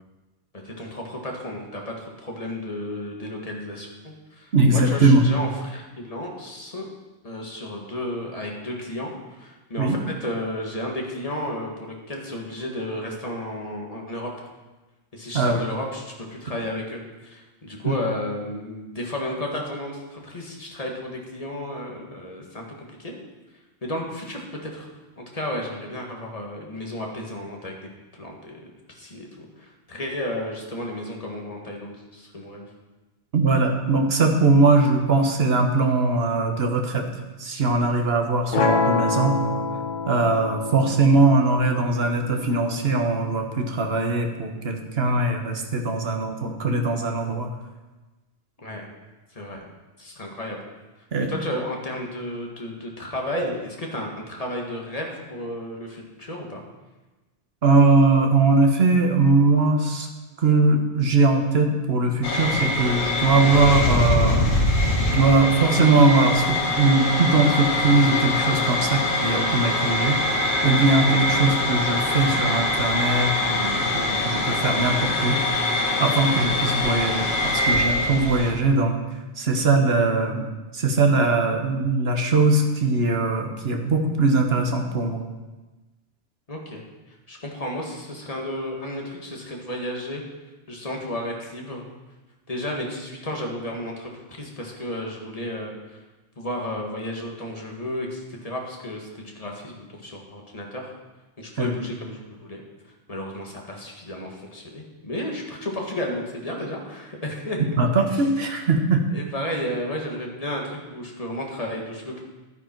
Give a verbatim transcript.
bah, tu es ton propre patron, donc tu as pas trop de problèmes de délocalisation. Moi, tu vois, je suis Exactement. déjà en freelance euh, sur deux, avec deux clients. Mais en Oui. fait, euh, j'ai un des clients euh, pour lequel c'est obligé de rester en, en Europe. Et si je Ah sors de oui. l'Europe, je, je peux plus travailler avec eux. Du coup, Mm. euh, des fois, même quand tu as ton entreprise, si tu travailles pour des clients, euh, euh, c'est un peu compliqué. Mais dans le futur, peut-être. En tout cas, ouais, j'aimerais bien avoir euh, une maison apaisante avec des plantes, des piscines et tout. Très, euh, justement, les maisons comme on voit en Thaïlande, ce serait mon rêve. Voilà. Donc ça, pour moi, je pense, c'est un plan euh, de retraite. Si on arrive à avoir ce genre de maison, euh, forcément, on aurait dans un état financier, on ne doit plus travailler pour quelqu'un et rester dans un endroit, collé dans un endroit. Ouais, c'est vrai. Ce serait incroyable. Et toi, Et tu, en termes de, de, de travail, est-ce que tu as un, un travail de rêve pour euh, le futur ou pas? Euh, en effet, moi, ce que j'ai en tête pour le futur, c'est que je dois avoir, euh, je dois forcément avoir soit une petite entreprise ou quelque chose comme ça qui est automatisé, ou bien quelque chose que je fais sur Internet, où je peux faire n'importe où, afin que je puisse voyager. Parce que j'aime trop voyager, donc c'est ça, le- c'est ça la, la chose qui, euh, qui est beaucoup plus intéressante pour moi. Ok, je comprends. Moi, si ce serait un de, un de mes trucs, ce serait de voyager, justement, pour être libre. Déjà, à mes dix-huit ans, j'avais ouvert mon entreprise parce que euh, je voulais euh, pouvoir euh, voyager autant que je veux, et cetera. Parce que c'était du graphisme, donc sur ordinateur. Donc je pouvais Oui. bouger comme je voulais. Malheureusement, ça n'a pas suffisamment fonctionné. Mais je suis parti au Portugal, donc c'est bien déjà. Ah, parfait. Et pareil, euh, ouais, j'aimerais bien un truc où je peux vraiment travailler d'où je veux.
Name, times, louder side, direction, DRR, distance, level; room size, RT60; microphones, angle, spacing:
voice 1, 0.6-6.9 7.2-9.1 9.4-14.5 15.1-23.1 23.8-27.8 28.1-28.6 28.9-32.7 48.6-48.8 49.3-49.6 50.0-50.6 51.3-56.6 86.5-86.8 87.3-90.2 90.7-91.9 92.5-96.0 96.4-100.9 101.4-102.6 103.1-107.6 108.1-108.3 109.1-112.2, left 1 dB, 35° left, 0 dB, 1.9 m, -33 dB
voice 2, 4.5-5.2 9.8-10.0 15.3-15.6 17.8-18.0 33.3-37.0 37.4-39.4 40.1-47.5 51.1-51.3 57.6-60.1 60.4-64.5 65.1-75.4 76.0-78.9 79.4-80.5 80.7-85.2 101.6-101.8 107.8-109.0, right 3 dB, 65° right, 4 dB, 1.5 m, -20 dB
sound 1, 38.5-44.6, left 4 dB, 50° left, 0.8 m, -28 dB
sound 2, 62.2-78.5, left 2 dB, 75° left, 1.9 m, -23 dB
11.5 x 9.9 x 4.6 m, 1.2 s
omnidirectional pair, 1.1 m